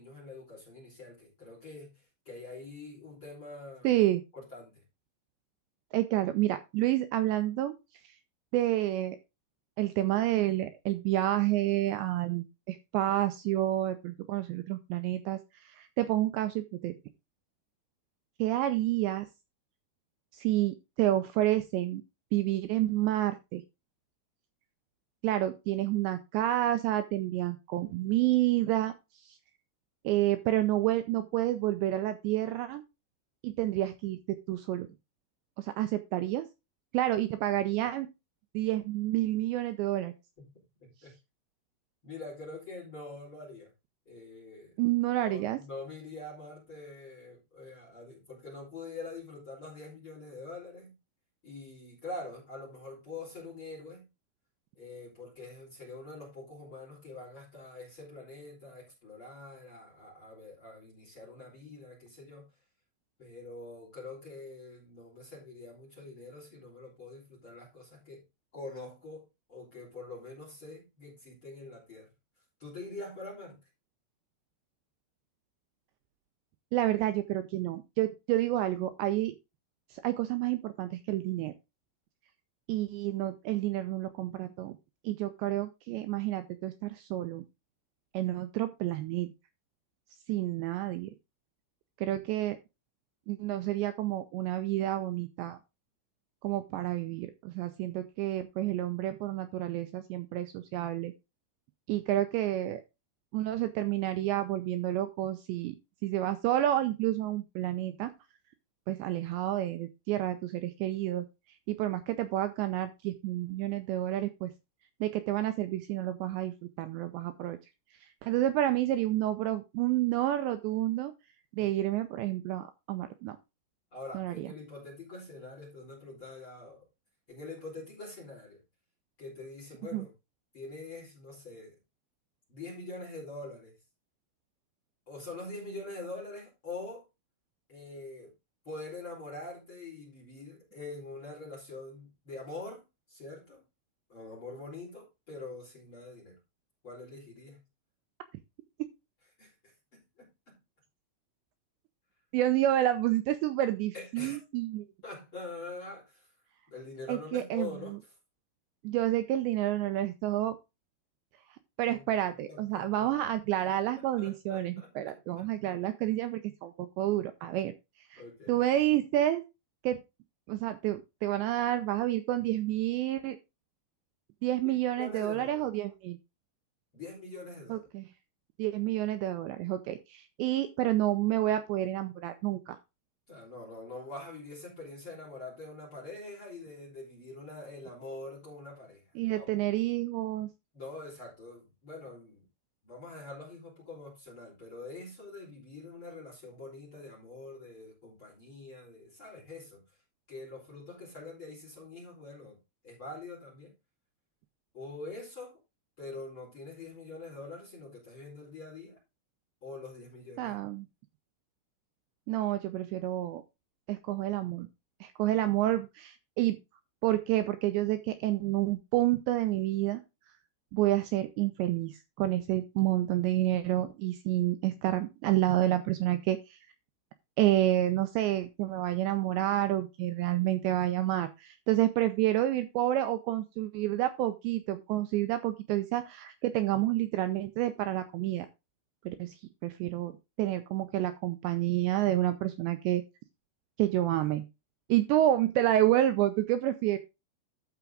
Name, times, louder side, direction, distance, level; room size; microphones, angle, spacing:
voice 1, 0.0-3.9 4.3-4.8 40.4-40.5 40.8-41.1 42.0-43.7 44.1-44.7 45.2-50.9 51.4-54.1 54.7-62.4 63.2-68.2 68.5-72.1 72.6-73.6 121.6-121.7 123.9-126.8 127.3-128.6 129.2-130.1 130.5-131.8 132.5-133.8 135.1-137.1 137.7-138.3 138.6-143.6 144.1-146.4 146.8-147.6 149.4-150.6 153.9-154.4 155.0-156.3 156.7-158.1 161.9-163.1 163.9-165.5 168.2-168.5 174.6-174.7 175.0-175.7 176.9-177.9 183.3-189.5 190.7-192.4 192.8-200.0 200.3-202.6 202.8-203.7 204.7-205.6 206.0-209.0 209.6-210.7, left 2 dB, 25° left, 4.8 m, -45 dB
voice 2, 3.8-4.2 5.9-7.7 8.5-9.2 9.8-16.9 18.4-19.3 20.3-22.0 22.3-23.6 25.2-29.4 30.0-32.8 33.4-34.9 35.6-36.5 36.9-38.1 38.5-40.1 44.8-45.6 76.7-79.4 79.9-81.5 82.7-84.8 85.0-87.5 88.1-89.3 90.3-91.1 92.0-92.6 93.3-95.6 96.4-101.1 101.9-102.8 103.3-105.8 106.0-108.1 108.9-111.3 111.7-114.5 115.0-117.6 118.2-121.1 121.6-123.4 124.1-124.5 129.9-130.1 148.8-148.9 152.3-154.9 157.1-157.7 158.8-160.6 161.8-167.7 168.1-168.2 168.5-169.4 169.8-170.0 170.5-173.4 174.4-176.2 177.7-178.0 178.6-182.8 189.2-190.5 210.4-210.9 212.3-213.4 213.9-214.7 215.0-216.6 217.0-220.0 220.7-226.6 227.4-238.5 239.1-239.4 239.6-240.1 240.4-243.0 243.8-244.4 244.9-247.0, right 14 dB, 85° right, 2.5 m, -29 dB
13.0 x 5.9 x 3.7 m
omnidirectional pair, 5.8 m